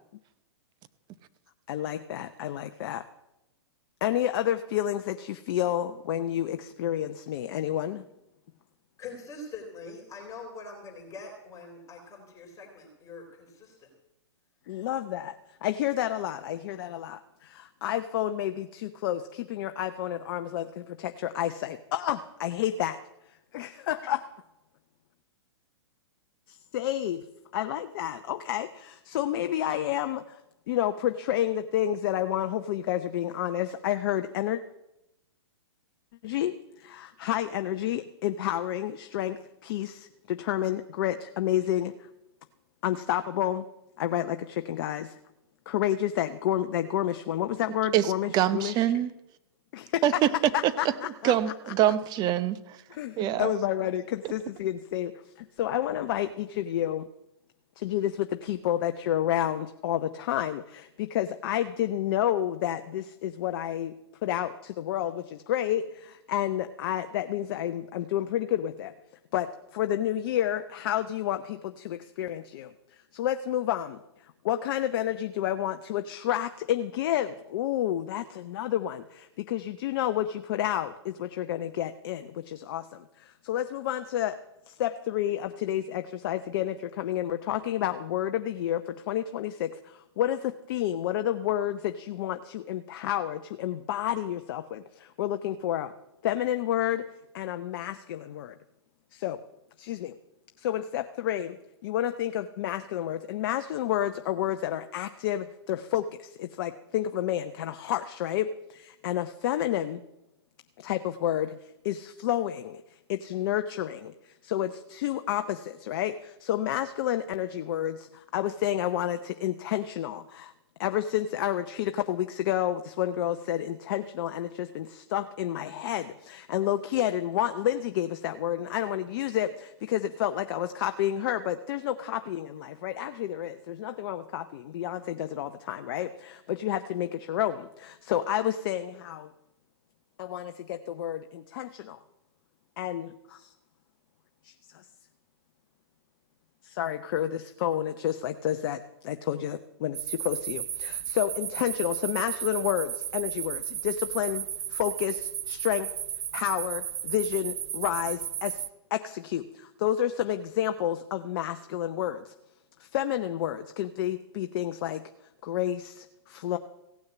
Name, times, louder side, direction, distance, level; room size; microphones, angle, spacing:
voice 1, 1.7-3.0 4.0-8.0 14.7-15.3 15.6-17.2 17.8-19.2 19.5-20.7 21.0-23.0 23.5-24.2 26.7-27.2 27.5-28.7 29.1-30.2 30.7-34.6 36.2-36.5 36.9-39.4 39.6-39.9 40.3-41.9 42.8-43.6 44.0-44.4 44.7-45.1 45.7-48.8 49.7-49.8 50.8-51.3 53.0-53.1 53.4-55.1 55.6-57.0 57.8-60.6 61.1-63.9 64.2-65.2 65.5-65.8 66.3-68.9 69.3-69.5 69.7-71.6 71.8-72.7 73.2-74.0 74.5-79.0 79.5-80.9 81.2-82.2 82.7-82.8 83.5-84.4 84.8-88.8 89.1-89.7 90.2-90.4 90.7-94.8 95.2-95.9 96.2-97.0 97.3-98.5 99.2-99.4 99.8-100.1 100.6-101.5 101.8-106.0 106.6-108.5 109.0-110.0 110.8-111.5 111.9-112.8 113.1-114.0 114.5-115.6 115.9-116.1 116.4-117.9 118.3-120.4 120.8-124.9 125.1-129.5 129.9-136.1 136.5-137.6 137.8-139.3 140.2-141.2 141.5-142.0 142.8-143.1 146.8-148.8 149.0-150.0 150.2-154.4 154.8-155.2 155.5-155.9 156.3-158.5 158.9-159.4 159.8-162.2 162.9-165.0 165.5-165.8 166.4-166.6, left 12 dB, 50° left, 0.7 m, -29 dB
voice 2, 9.0-13.9, left 3 dB, 20° left, 3.3 m, -43 dB
voice 3, 47.9-49.1 50.0-50.3 50.6-50.7 51.2-52.8 53.2-53.5, right 11 dB, 30° right, 0.8 m, -25 dB
sound 1, 149.9-158.7, right 10 dB, 70° right, 0.6 m, -34 dB
16.5 x 6.4 x 8.4 m
hypercardioid pair, 120°, 14 cm